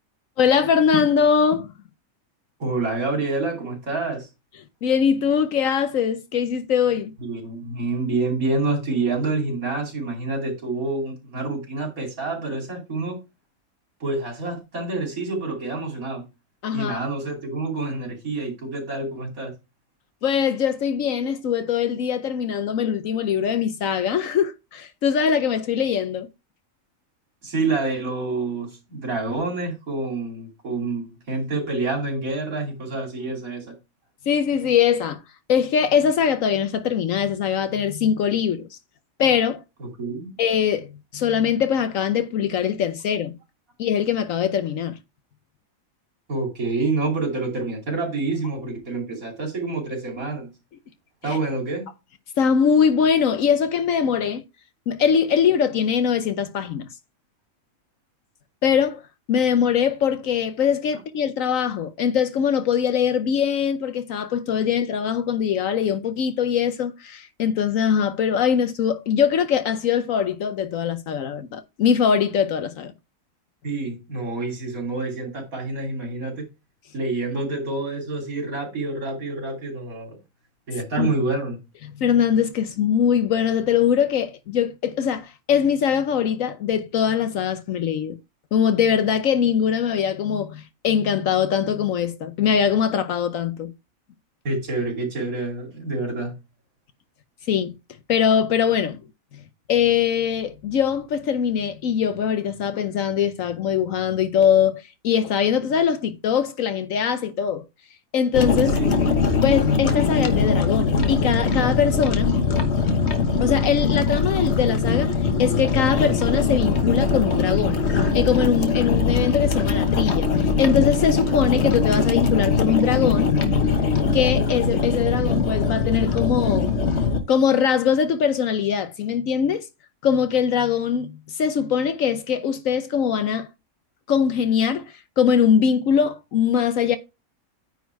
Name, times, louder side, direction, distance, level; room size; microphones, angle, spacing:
voice 1, 0.4-1.7 4.8-7.1 16.6-17.0 20.2-26.3 34.3-35.2 35.5-38.8 39.2-39.6 40.4-43.4 43.8-45.0 52.4-54.4 54.9-56.9 58.6-59.0 59.3-72.9 81.0-81.1 82.0-88.2 88.5-93.7 97.5-97.7 98.1-99.0 99.7-107.6 108.1-108.8 109.4-112.3 113.4-115.1 115.4-117.8 118.1-123.3 124.1-126.7 127.3-129.7 130.0-133.5 134.1-137.0, left 7 dB, 70° left, 1.1 m, -22 dB
voice 2, 2.6-4.3 7.2-13.2 14.0-16.2 16.7-19.5 27.4-33.7 39.8-40.3 46.3-50.5 51.2-51.9 73.6-76.4 76.9-80.2 80.7-81.6 94.4-96.3 108.7-108.9, right 3 dB, 75° right, 3.2 m, -27 dB
sound 1, 108.3-127.2, left 4 dB, 55° left, 1.4 m, -21 dB
9.4 x 4.0 x 4.6 m
omnidirectional pair, 1.5 m